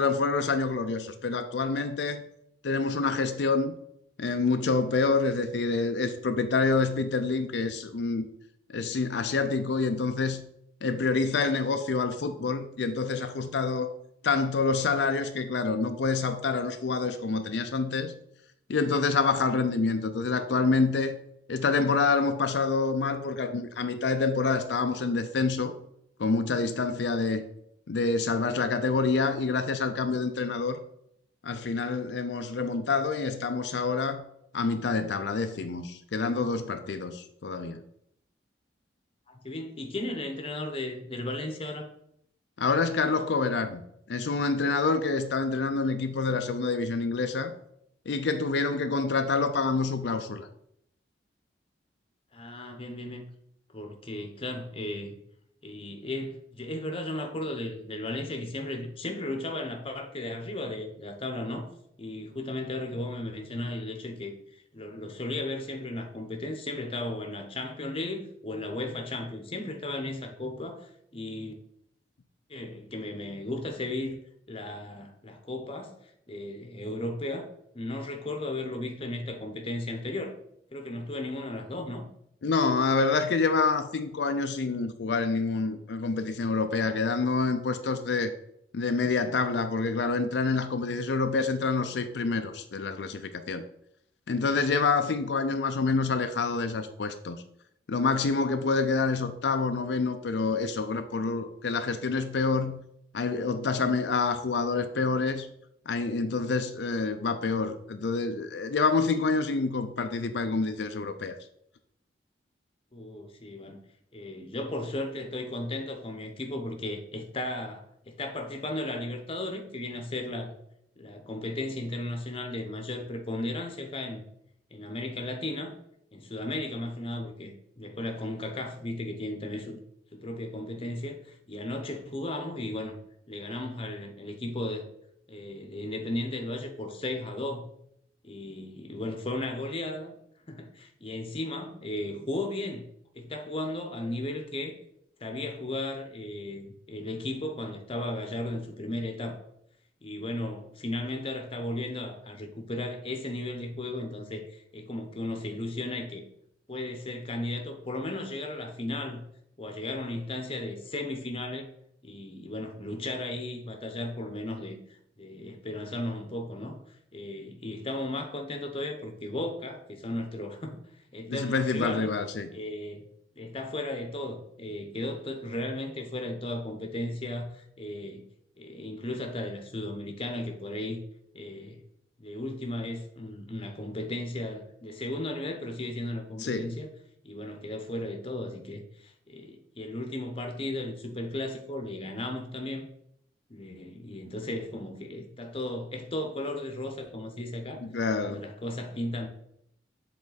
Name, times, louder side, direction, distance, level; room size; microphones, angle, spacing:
voice 1, 0.0-2.3 2.6-3.7 4.2-8.3 8.7-10.4 10.8-13.9 14.2-18.1 18.7-21.2 21.5-25.7 26.2-27.5 27.9-30.8 31.4-34.2 34.5-37.8 42.6-43.8 44.1-47.5 48.1-50.5 82.4-88.3 88.7-93.6 94.3-97.4 97.9-102.8 103.1-105.5 105.9-111.4 171.3-172.5 186.4-186.7 197.8-198.4, left 4 dB, 75° left, 0.5 m, -27 dB
voice 2, 39.3-41.9 52.3-53.2 53.7-55.2 55.6-61.7 62.0-71.5 72.5-74.2 74.5-75.9 76.3-77.5 77.7-80.4 80.7-82.1 112.9-113.8 114.1-120.6 121.0-124.2 124.7-125.7 126.1-129.8 130.1-133.0 133.3-134.9 135.3-137.7 138.2-140.1 140.5-142.8 143.1-144.8 145.2-149.4 150.0-156.2 156.7-159.2 159.6-161.7 162.0-172.1 172.5-173.0 173.4-178.2 178.6-181.0 181.3-181.8 182.2-186.9 187.2-192.9 193.5-197.8 198.2-199.3, left 1 dB, 30° left, 0.8 m, -35 dB
7.3 x 3.8 x 4.0 m
head